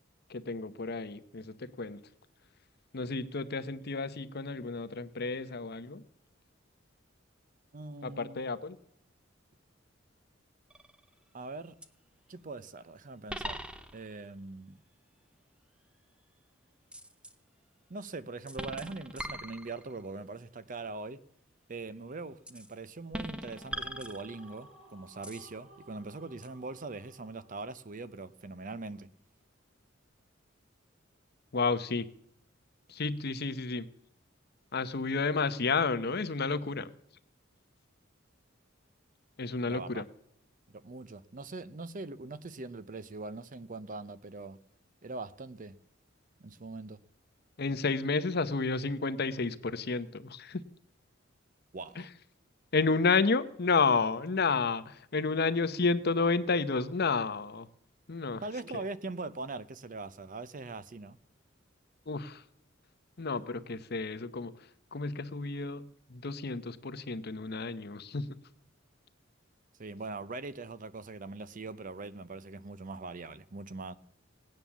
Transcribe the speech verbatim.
que tengo por ahí, eso te cuento. No sé si tú te has sentido así con alguna otra empresa o algo, aparte de Mm, Apple. a ver, ¿qué puede ser? Déjame pensar. Em, no sé, por ejemplo, bueno, es una empresa en la que no invierto pero porque me parece que está cara hoy. Eh, me, hubiera gust- me pareció muy interesante siempre Duolingo como servicio y cuando empezó a cotizar en bolsa desde ese momento hasta ahora ha subido pero fenomenalmente. Wow, sí. Sí, sí, sí, sí, sí. Ha subido demasiado, ¿no? Es una locura. Es una La locura. verdad, pero mucho. No sé, no sé, el- no estoy siguiendo el precio igual, no sé en cuánto anda, pero era bastante en su momento. En seis meses ha subido cincuenta y seis por ciento. Wow. En un año, no, no. En un año ciento noventa y dos, no. No, Tal es vez que, todavía es tiempo de poner, ¿qué se le va a hacer? A veces es así, ¿no? uf, no, pero qué es eso, ¿cómo, cómo es que ha subido doscientos por ciento en un año? Sí, bueno, Reddit es otra cosa que también la sigo, pero Reddit me parece que es mucho más variable, mucho más.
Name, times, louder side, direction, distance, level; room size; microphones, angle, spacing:
voice 1, 0.3-2.0 2.9-6.0 8.0-8.8 31.5-32.1 32.9-33.9 34.7-36.9 39.4-40.0 47.6-50.6 52.0-52.1 52.7-57.7 58.1-58.4 58.7-58.8 62.1-62.4 63.2-65.8 66.1-68.4, left 4 dB, 55° left, 0.8 m, -31 dB
voice 2, 7.7-8.5 11.3-11.8 12.3-13.6 13.9-14.8 17.9-21.2 21.7-29.1 39.7-40.0 40.7-44.6 45.0-45.8 46.4-47.0 51.7-52.1 58.4-61.2 69.8-73.9, right 3 dB, 40° right, 0.7 m, -42 dB
sound 1, 10.7-11.1 11.8-11.9 13.3-14.2 16.9-17.3 18.5-20.1 22.5-22.7 23.1-24.7 25.2-25.5 26.4-26.5, right 1 dB, 5° right, 0.7 m, -41 dB
sound 2, 23.3-28.6, equal, 70° right, 2.7 m, -57 dB
17.5 x 9.2 x 7.2 m
head